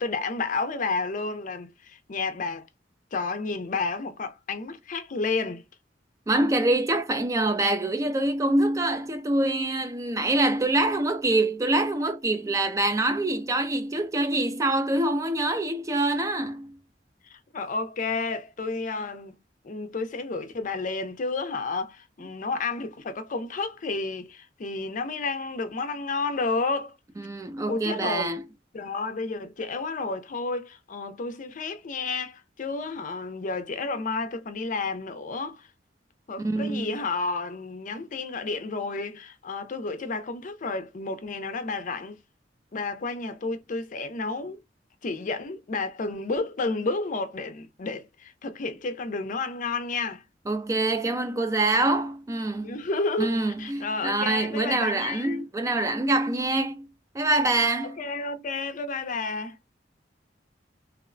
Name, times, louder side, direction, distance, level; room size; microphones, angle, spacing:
voice 1, 0.0-2.7 3.1-5.6 17.3-19.4 19.6-26.9 27.7-28.3 28.7-35.7 36.3-42.2 42.7-44.6 45.0-50.2 52.6-55.5 57.8-59.6, left 3 dB, 45° left, 0.5 m, -31 dB
voice 2, 6.3-16.8 27.2-28.4 36.4-37.0 50.5-52.8 53.2-56.9 57.1-58.0, right 2 dB, 20° right, 0.3 m, -25 dB
2.8 x 2.0 x 2.5 m
head